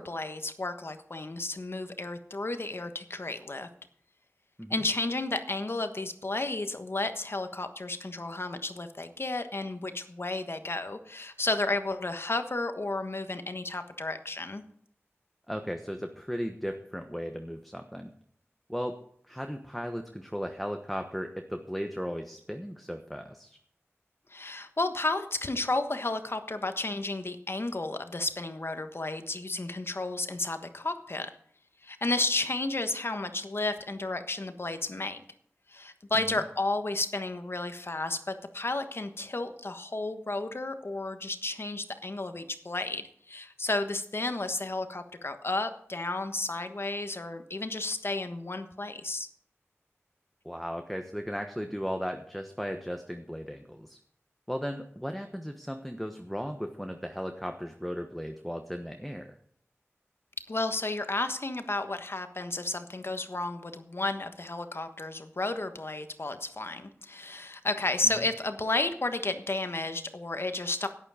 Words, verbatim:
blades work like wings to move air through the air to create lift. Mm-hmm. And changing the angle of these blades lets helicopters control how much lift they get and which way they go. So they're able to hover or move in any type of direction. Okay, so it's a pretty different way to move something. Well, how do pilots control a helicopter if the blades are always spinning so fast? Well, pilots control the helicopter by changing the angle of the spinning rotor blades using controls inside the cockpit. And this changes how much lift and direction the blades make. The blades Mm-hmm. are always spinning really fast, but the pilot can tilt the whole rotor or just change the angle of each blade. So this then lets the helicopter go up, down, sideways, or even just stay in one place. Wow, okay, so they can actually do all that just by adjusting blade angles. Well, then, what happens if something goes wrong with one of the helicopter's rotor blades while it's in the air? Well, so you're asking about what happens if something goes wrong with one of the helicopter's rotor blades while it's flying. Okay, so Mm-hmm. if a blade were to get damaged or it just stopped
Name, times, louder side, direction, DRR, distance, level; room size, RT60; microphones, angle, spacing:
voice 1, 0.0-3.7 4.7-14.6 24.3-31.3 31.8-35.2 35.7-49.3 60.5-70.9, left 2 dB, 55° left, 8 dB, 1.3 m, -32 dB
voice 2, 15.5-18.1 18.7-19.0 19.3-23.6 36.1-36.4 50.4-54.0 54.5-59.4, equal, ahead, 5 dB, 1.2 m, -36 dB
11.5 x 9.9 x 4.9 m, 0.65 s
wide cardioid pair, 60°, 5 cm